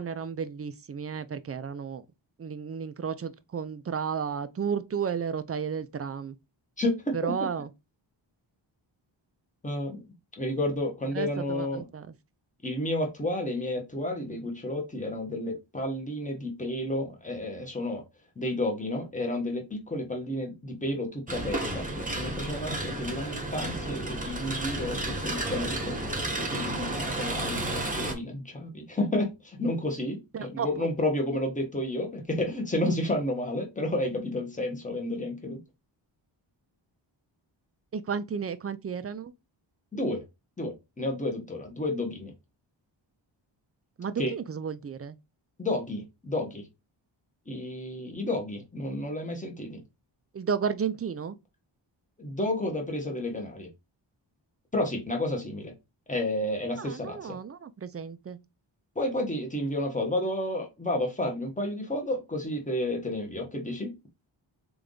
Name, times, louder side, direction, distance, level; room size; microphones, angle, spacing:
voice 1, 0.0-2.1 2.4-6.4 7.1-7.7 11.1-12.1 30.3-30.9 37.9-39.3 44.0-45.2 50.3-51.3 56.8-58.4, right 6 dB, 30° right, 0.4 m, -33 dB
voice 2, 6.8-7.5 9.6-10.0 10.3-11.8 12.6-18.0 18.4-26.0 26.4-35.6 39.9-40.2 40.6-42.3 44.2-44.3 45.6-46.7 47.5-49.8 52.2-53.7 54.7-55.7 56.1-57.4 58.9-63.9, left 1 dB, 15° left, 1.2 m, -31 dB
sound 1, 21.3-28.1, right 1 dB, 15° right, 1.1 m, -32 dB
3.9 x 3.4 x 3.8 m
wide cardioid pair, 145°, 47 cm